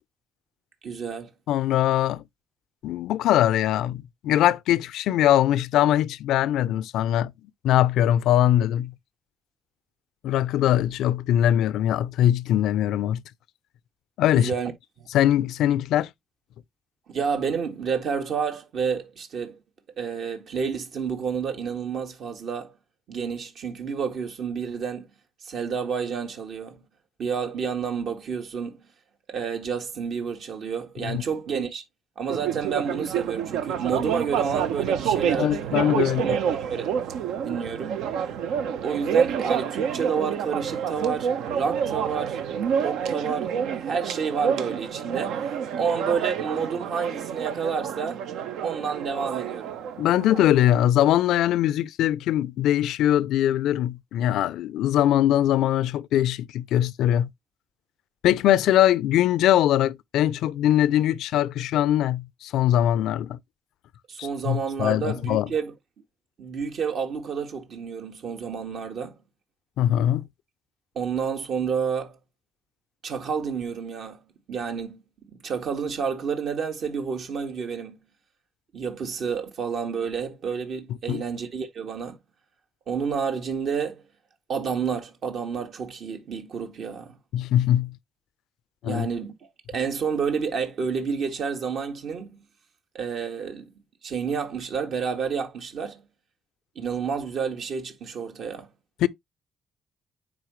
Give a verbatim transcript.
Güzel. Sonra bu kadar ya. Rock geçmişim bir olmuştu ama hiç beğenmedim sonra. Ne yapıyorum falan dedim. Rock'ı da çok dinlemiyorum ya. Hatta hiç dinlemiyorum artık. Öyle şey. Güzel. Sen, seninkiler? Ya benim repertuar ve işte e, playlistim bu konuda inanılmaz fazla geniş. Çünkü bir bakıyorsun birden Selda Baycan çalıyor. Bir, ya- bir yandan bakıyorsun e, Justin Bieber çalıyor. Yani çok geniş. Ama zaten ben bunu seviyorum. Çünkü moduma göre falan böyle bir şeyler Ben, açıyorum. ben de öyle. Moduma göre dinliyorum. O yüzden hani Türkçe de var, karışık da var, rock da var, pop da var. Her şey var böyle içinde. O an böyle modum hangisini yakalarsa ondan devam ediyorum. Bende de öyle ya. Zamanla yani müzik zevkim değişiyor diyebilirim. Ya zamandan zamana çok değişiklik gösteriyor. Peki mesela güncel olarak en çok dinlediğin üç şarkı şu an ne? Son zamanlarda. Son Spotify'da zamanlarda Büyük falan. Ev Büyük Ev Abluka'da çok dinliyorum son zamanlarda. Hı hı. Ondan sonra Çakal dinliyorum ya. Yani Çakal'ın şarkıları nedense bir hoşuma gidiyor benim. Yapısı falan böyle hep böyle bir eğlenceli geliyor bana. Onun haricinde Adamlar. Adamlar çok iyi bir grup ya. Evet. Yani en son böyle bir e, öyle bir geçer zamankinin eee, şeyini yapmışlar, beraber yapmışlar. İnanılmaz güzel bir şey çıkmış ortaya. Peki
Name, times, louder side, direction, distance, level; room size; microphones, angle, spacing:
voice 1, 0.8-1.3 14.3-14.7 15.0-15.1 17.1-19.6 20.0-22.8 23.1-25.1 25.4-26.8 27.2-28.8 29.3-31.8 32.2-35.9 36.2-37.0 37.4-38.0 38.8-42.4 42.8-45.5 45.8-48.2 48.6-49.7 64.1-65.7 66.4-69.2 71.0-72.2 73.0-74.2 74.5-75.0 75.4-78.0 78.7-82.2 82.9-84.0 84.5-87.2 88.8-89.3 89.7-92.4 92.9-93.7 94.0-96.0 96.8-98.7, right 6 dB, 65° right, 1.8 m, -29 dB
voice 2, 1.5-2.2 2.8-7.3 7.6-8.9 10.2-13.2 14.2-14.5 15.1-16.1 31.0-31.2 35.4-36.3 50.0-57.3 58.2-63.4 64.2-65.5 69.8-70.3 81.1-81.2 87.3-88.0 88.8-89.1 99.0-99.1, left 12 dB, 85° left, 0.4 m, -22 dB
sound 1, 32.3-50.8, right 8 dB, 90° right, 0.9 m, -28 dB
9.5 x 3.8 x 3.1 m
cardioid pair, 90°, 0 cm